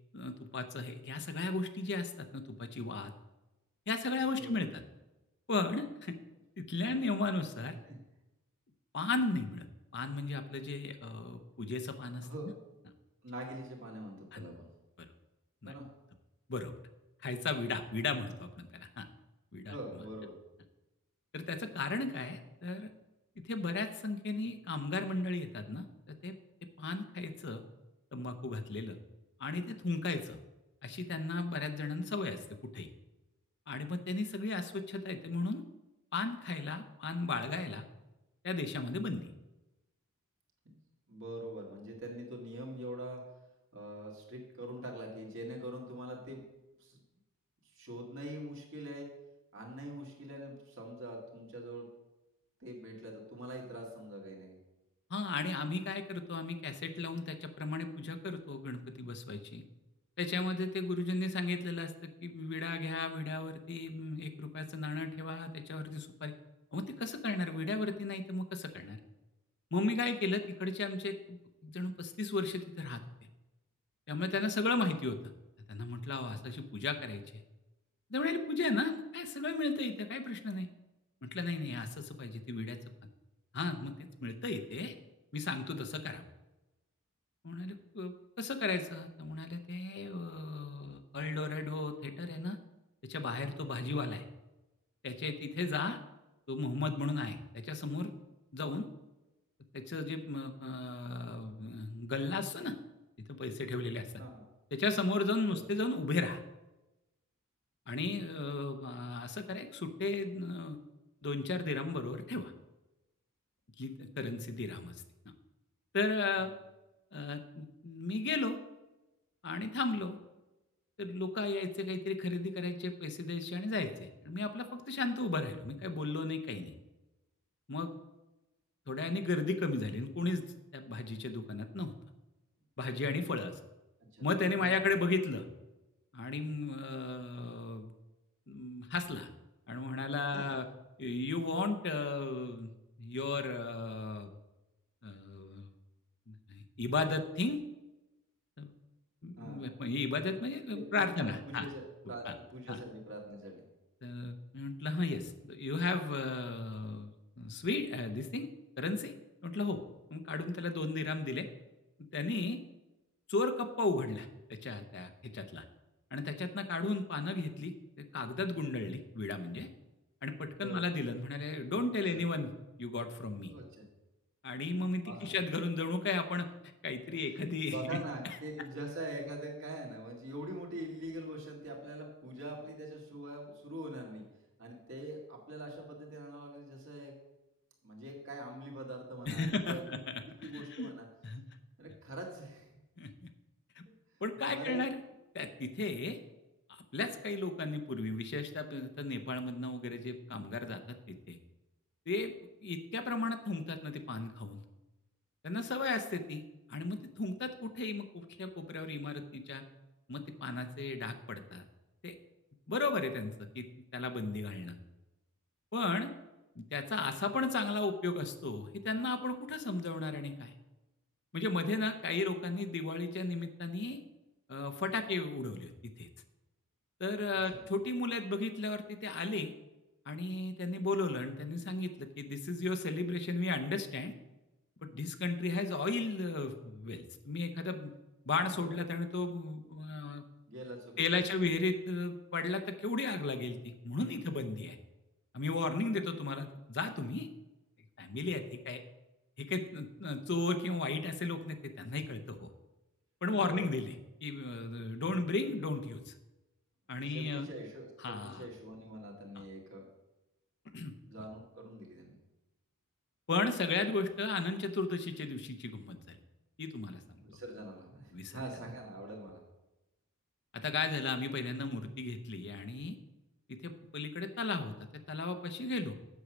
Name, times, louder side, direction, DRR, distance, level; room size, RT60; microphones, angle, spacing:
voice 1, 0.1-3.1 3.9-4.8 5.5-6.2 6.6-7.8 8.9-9.6 9.9-12.5 14.3-14.5 15.6-15.7 16.5-16.7 17.2-19.1 19.5-19.7 21.3-22.9 23.4-25.9 26.2-26.3 26.8-27.6 28.1-29.0 29.4-30.4 30.8-32.4 32.7-32.9 33.7-35.6 36.1-37.8 38.4-39.3 55.1-59.6 60.2-66.3 66.7-69.0 69.7-71.4 71.6-73.0 74.1-75.2 75.7-77.4 78.1-80.7 81.2-82.8 83.5-84.9 85.3-86.2 87.4-92.6 93.0-94.2 95.0-96.0 96.5-98.1 98.5-98.9 99.7-102.8 103.3-104.1 104.7-106.4 107.9-110.8 111.2-112.5 113.8-114.9 115.9-116.5 117.1-118.6 119.4-120.2 121.0-126.7 127.7-127.9 128.9-130.4 130.7-131.9 132.8-133.5 134.2-135.5 136.1-137.9 138.5-139.3 139.7-140.7 141.0-144.3 145.0-145.7 146.3-147.6 148.6-148.7 149.2-151.7 152.3-152.4 152.7-152.8 154.0-158.5 158.8-159.1 159.4-159.8 160.1-161.5 162.1-162.6 163.3-165.6 166.1-167.7 168.0-169.7 170.2-172.5 172.8-173.5 174.4-176.5 176.8-178.0 189.3-190.2 190.5-190.9 191.2-191.4 193.0-193.3 193.8-193.9 194.2-195.0 195.3-196.2 196.7-201.4 202.1-202.3 202.6-204.6 205.4-206.4 206.7-209.6 210.1-211.6 212.0-212.1 212.7-213.7 213.9-214.8 215.7-216.1 216.6-220.5 221.3-224.0 224.5-226.1 227.0-229.5 230.1-234.1 234.8-237.9 238.3-240.2 241.0-244.8 245.3-247.3 248.0-248.8 249.4-252.5 253.2-253.9 254.2-256.1 256.9-257.5 258.0-258.4 260.7-260.9 263.3-266.2 266.6-267.0 268.1-268.4 270.5-273.0 273.5-274.7 275.1-275.9, left 3 dB, 50° left, 8 dB, 0.7 m, -35 dB
voice 2, 4.4-4.7 6.8-7.0 7.8-8.0 12.2-12.5 13.2-14.7 15.6-15.9 19.7-20.4 40.6-40.7 41.1-43.2 43.7-46.4 46.8-47.0 47.8-49.1 49.5-51.9 52.6-54.6 104.2-104.5 105.5-105.6 116.4-116.5 134.1-134.3 134.6-134.9 140.3-140.6 149.4-149.7 150.7-153.6 170.6-170.8 172.0-172.2 173.5-173.8 175.0-175.4 177.1-177.3 177.7-184.2 184.6-187.1 187.8-190.0 190.4-191.1 191.8-192.7 194.5-194.8 227.5-227.6 238.6-238.7 240.5-241.0 241.5-241.6 253.3-253.8 257.1-259.9 261.0-262.2 267.2-269.4, right 1 dB, 55° right, 0 dB, 2.0 m, -44 dB
8.2 x 6.3 x 6.1 m, 0.99 s
head